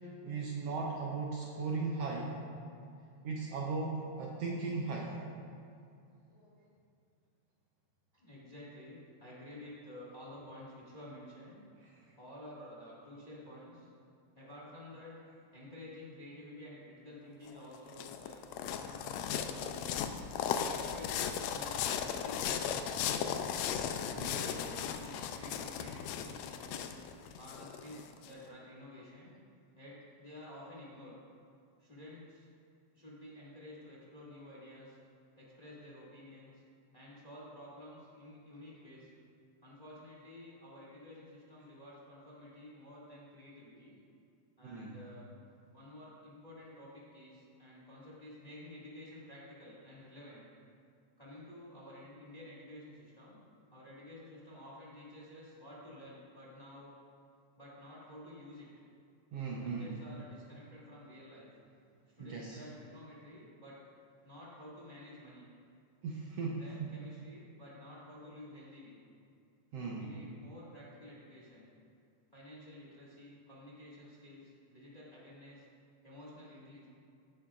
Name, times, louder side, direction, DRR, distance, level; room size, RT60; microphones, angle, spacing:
voice 1, 0.2-2.3 3.2-5.1 11.9-12.0 24.1-24.4 44.6-45.0 59.3-59.9 62.2-62.6 66.0-66.6 69.7-70.1, right 4 dB, 70° right, -2 dB, 1.7 m, -37 dB
voice 2, 6.3-6.8 8.1-11.6 12.2-13.9 14.3-15.1 15.5-18.4 18.7-20.1 20.7-23.1 23.7-26.9 27.4-29.3 29.7-31.2 31.8-32.5 32.9-35.0 35.4-36.6 36.9-39.1 39.6-44.0 44.6-45.3 45.7-50.4 51.2-53.4 53.7-56.9 57.6-58.7 59.6-61.5 62.1-63.8 64.2-65.4 66.6-69.0 70.0-71.7 72.3-75.6 76.0-76.9, left 1 dB, 15° left, -6 dB, 1.5 m, -51 dB
sound 1, 17.5-28.3, left 8 dB, 80° left, 1.7 m, -36 dB
15.0 x 9.5 x 2.5 m, 2.5 s
omnidirectional pair, 3.4 m